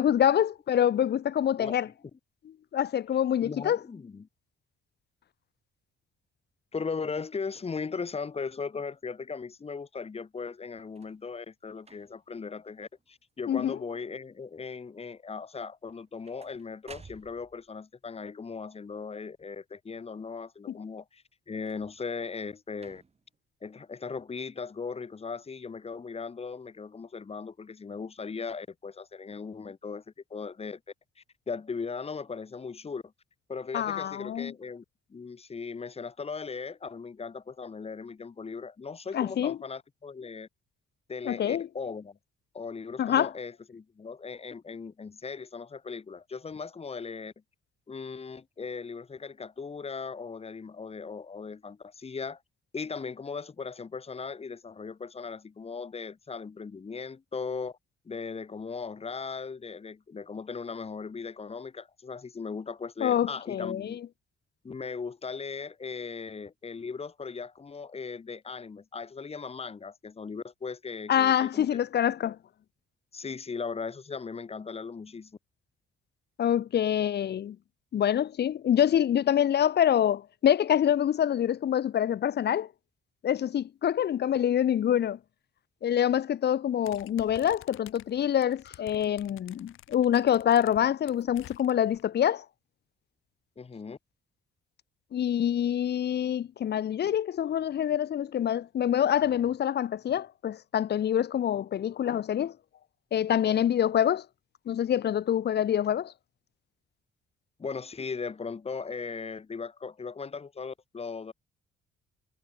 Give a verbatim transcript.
juzgamos, pero me gusta como tejer, hacer como muñequitos. No. Pero la verdad es que es muy interesante eso de tejer. Fíjate que a mí sí me gustaría, pues, en algún momento, este, lo que es aprender a tejer. Yo uh-huh. cuando voy, en, en, en, o sea, cuando tomo el metro, siempre veo personas que están ahí como haciendo, eh, eh, tejiendo, ¿no? Haciendo como, eh, no sé, este, estas, estas ropitas, gorros y cosas así. Yo me quedo mirando, me quedo como observando, porque sí me gustaría, eh, pues, hacer en algún momento ese tipo de, de, de, de actividad, ¿no? Me parece muy chulo. Pero fíjate ah. que sí, creo que... Eh, si mencionaste lo de leer, a mí me encanta pues también leer en mi tiempo libre. No soy como ¿Ah, sí? tan fanático de leer, de leer okay. obras o libros Ajá. como especializados en, en, en series o no sé, películas. Yo soy más como de leer mmm, eh, libros de caricatura o de, anima, o, de, o, o de fantasía y también como de superación personal y desarrollo personal, así como de, o sea, de emprendimiento, de, de cómo ahorrar, de, de, de cómo tener una mejor vida económica, cosas así. Si me gusta pues leer. Okay. Ah, y también me gusta leer eh, eh, libros, pero ya como eh, de animes. A eso se le llama mangas, que son libros pues que... que ah, que, sí, sí, los conozco. Sí, sí, la verdad, eso sí, a mí me encanta leerlo muchísimo. Ok, bueno, sí. Yo sí, yo también leo, pero mira que casi no me gustan los libros como de superación personal. Eso sí, creo que nunca me he leído ninguno. Leo más que todo como novelas, de pronto thrillers, eh, una que otra de romance. Me gusta mucho como las distopías. Uh-huh. Y ¿qué más? Yo diría que son los géneros en los que más me muevo. Ah, también me gusta la fantasía, pues tanto en libros como películas o series. Eh, también en videojuegos. No sé si de pronto tú juegas videojuegos. Bueno, sí, de pronto eh, te, iba a, te iba a comentar justo los, los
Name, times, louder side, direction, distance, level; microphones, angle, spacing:
voice 1, 0.0-1.9 2.7-3.8 13.5-13.8 33.7-34.5 39.1-39.6 41.2-41.7 43.0-43.3 63.0-64.0 71.1-72.4 76.4-77.6 77.9-82.7 83.2-85.2 85.8-92.4 95.1-102.5 103.1-104.2 104.7-106.1, left 10 dB, 55° left, 1.1 m, -26 dB
voice 2, 1.6-1.9 3.4-4.3 6.7-23.0 23.6-30.0 30.3-30.8 31.2-33.0 33.5-34.8 35.1-40.5 41.1-42.2 42.5-47.3 47.9-52.4 52.7-57.8 58.1-64.0 64.6-71.8 73.1-75.4 93.6-94.0 107.6-111.3, left 5 dB, 30° left, 1.8 m, -38 dB
sound 1, 10.8-11.2 11.8-12.3 12.9-13.3 13.6-14.2 15.9-17.7 21.5-22.2 22.8-23.4 24.2-24.3, right 4 dB, 30° right, 4.9 m, -54 dB
sound 2, 86.8-92.0, left 15 dB, 90° left, 5.3 m, -51 dB
cardioid pair, 90°, 20 cm